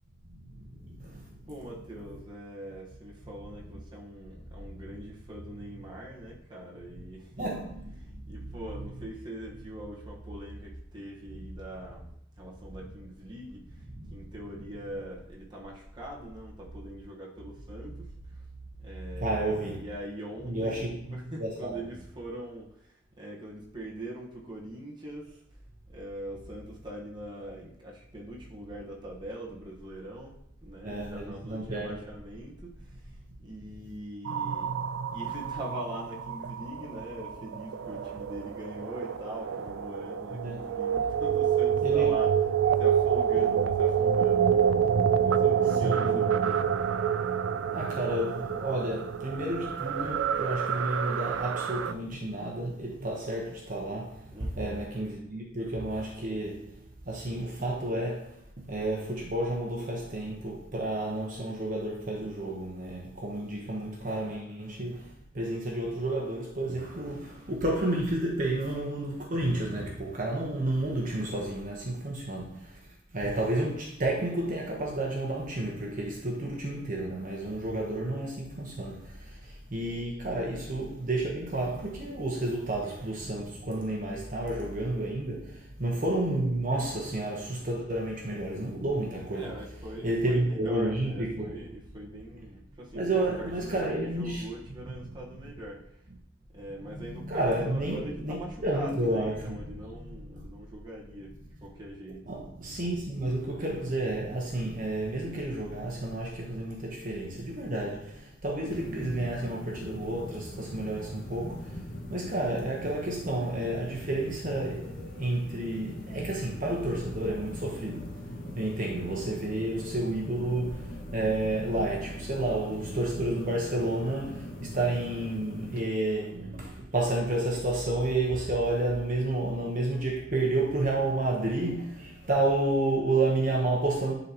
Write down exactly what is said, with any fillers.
Pô, Matheus, é, você me falou, né, que você é um, é um grande fã do Neymar, né, cara? E, e, pô, não sei se você viu a última polêmica que teve aí da relação da Kings League, que em teoria ele tá machucado, né, não tá podendo jogar pelo Santos. Cara, eu É, e vi. aí E eu ontem, achei quando engraçado. eles foram, é, quando eles perderam pro Corinthians, é, o Santos está ali na, acho que penúltimo lugar da tabela do Brasileirão, né? Já na É, zona não de perde. rebaixamento. E, e ele tava lá na Kings League, né? Feliz porque o time dele ganhou e tal, comemorando na Kings É. League, enquanto o Santos tá lá Ele, se afogando, né? Se afogando. Não sei o que anda sim. sobre isso. Ah, cara, olha, primeiro de tudo, eu acho que não ia mudar absolutamente nada. Ele tá certo de estar lá, é, Uhum. na Kings League, porque eu não acho que, assim, o fato é, é, futebol já mudou faz tempo para não ser um jogador que faz o jogo, né? Como indica muito claramente a presença de outros jogadores, por exemplo, o próprio Memphis Depay no, no Corinthians, né? Tipo, o cara não, não muda o time sozinho, né? Assim que funciona. É, talvez um t- técnico tenha a capacidade de mudar um time, porque ele estrutura o time inteiro, né? Mas um jogador não é assim que funciona. E, cara, isso deixa bem claro porque os resultados do Santos, quando o Neymar estava jogando ainda, não foram, nossa senhora, assustadoramente melhores. Não mudou muita É, coisa. mas foi, Ele foi teve gol melhor, né? olímpico, Foi, foi bem. Tipo assim, mas, eu, teve mas partidas que cara, ele ele não. jogou e tiveram resultado melhor. É, mas aí no caso Cara, agora nem, ele tá nem tanto, machucado, eu né? acho. Então ele não, ele não jogaria de qualquer jeito. Não, sim, sim, mas o que eu quero dizer é, assim, é, mesmo que ele jogasse, eu não acho que ia fazer muita diferença, de verdade. Talvez ele, eles ganhassem uma partida ou outra, a situação melhorasse um pouco, mas, cara, é aquela questão, é, a diferença entre. É que, assim, para o torcedor é muito sofrido, eu entendo. Você vê o seu ídolo é, lá, é tipo, sei lá, os torcedores do Barcelona estarem. É, passando por essa situação e aí você olha no mesmo, no mesmo dia que perdeu pro Real Madrid, tá o, o Lamine Yamal postando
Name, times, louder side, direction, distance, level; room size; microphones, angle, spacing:
voice 1, 0.3-1.4 7.4-8.5 13.9-14.3 19.2-19.8 20.4-21.7 30.8-32.0 40.3-40.6 41.0-41.2 41.8-42.1 43.4-43.5 45.8-46.3 47.7-72.8 73.1-89.5 90.0-91.6 92.9-94.4 95.0-95.2 96.8-100.4 102.3-134.1, right 1 dB, 45° right, 1.1 m, -31 dB
voice 2, 1.5-7.5 8.0-13.8 14.1-18.1 18.8-19.4 19.7-25.4 25.9-30.4 30.6-34.8 35.1-44.6 45.2-46.8 54.3-54.8 89.3-96.0 96.5-102.2, right 1 dB, 25° right, 1.3 m, -42 dB
sound 1, 34.3-51.9, right 8 dB, 90° right, 0.4 m, -27 dB
sound 2, 108.7-125.8, left 1 dB, 45° left, 0.8 m, -41 dB
10.5 x 4.1 x 3.0 m
head